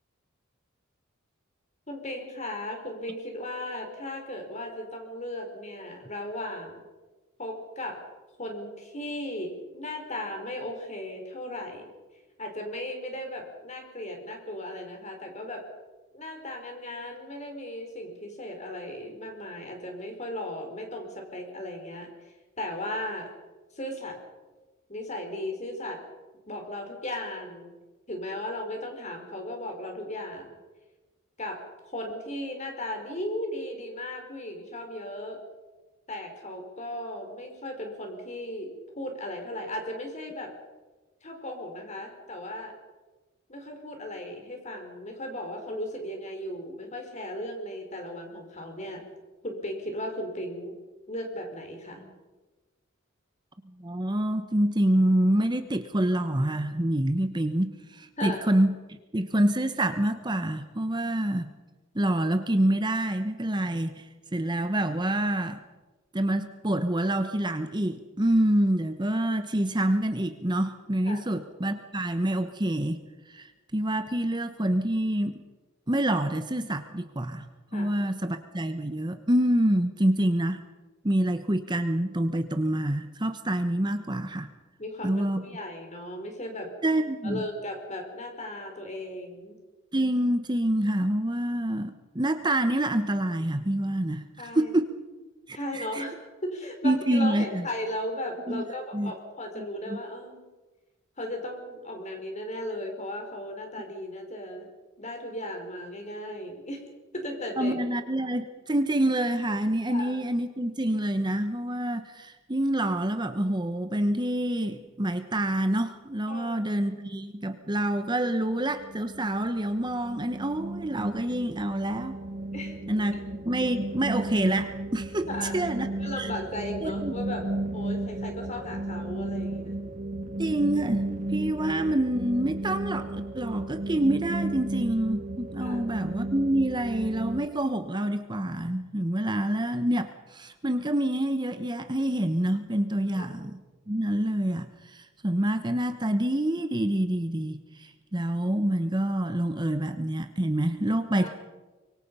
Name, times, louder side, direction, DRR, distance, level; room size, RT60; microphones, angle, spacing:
voice 1, 1.9-6.8 7.4-8.0 8.4-11.9 12.4-15.6 16.1-23.3 23.7-24.2 24.9-26.0 26.5-27.7 28.1-30.6 31.4-35.4 36.1-40.5 41.2-42.7 43.5-49.0 49.4-50.8 51.1-52.1 58.2-58.4 71.0-71.4 77.7-77.9 84.8-86.7 87.2-89.5 94.4-94.7 95.5-96.1 96.4-100.4 101.2-104.7 105.0-106.9 107.1-107.7 109.9-110.2 116.3-116.7 122.5-122.8 125.3-129.8 135.6-135.9 139.2-139.6 143.1-143.3 151.1-151.3, left 1 dB, 35° left, 3 dB, 4.9 m, -36 dB
voice 2, 53.8-61.5 61.9-65.6 66.1-73.0 73.3-75.4 75.9-77.5 77.7-80.6 81.0-84.5 85.0-85.4 86.8-87.5 89.9-94.9 95.5-96.0 96.8-97.7 98.5-98.6 98.9-99.1 99.6-100.0 107.6-122.1 122.9-125.3 125.5-125.9 126.2-126.3 126.8-127.1 130.4-131.0 131.3-143.6 143.9-151.3, right 1 dB, 20° right, 9 dB, 1.0 m, -27 dB
sound 1, 118.5-137.5, right 1 dB, 40° right, 1.2 m, -34 dB
25.0 x 23.5 x 5.6 m, 1.2 s
head